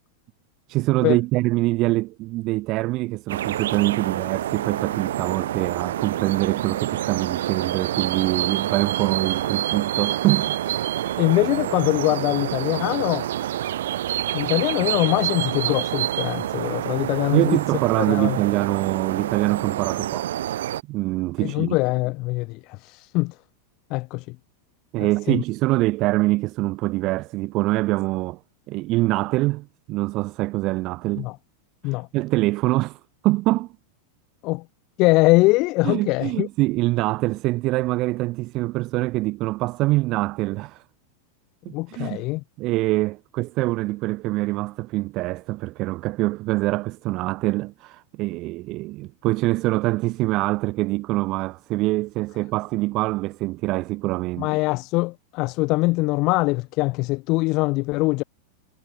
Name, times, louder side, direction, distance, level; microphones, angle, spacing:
voice 1, 0.7-10.6 17.3-20.3 20.9-21.7 24.9-28.4 28.7-31.3 31.8-33.0 33.2-33.7 35.8-40.8 41.6-42.2 42.6-54.5, right 20 dB, 40° right, 1.3 m, -24 dB
sound 1, 3.3-20.8, right 12 dB, 60° right, 1.8 m, -27 dB
voice 2, 11.2-13.3 14.3-17.6 18.1-18.4 21.4-23.3 23.9-24.4 25.3-25.4 31.2-31.4 31.8-32.1 34.4-34.6 35.0-36.5 41.7-42.4 54.4-58.2, left 23 dB, 40° left, 2.2 m, -22 dB
figure-of-eight pair, 90°, 0 cm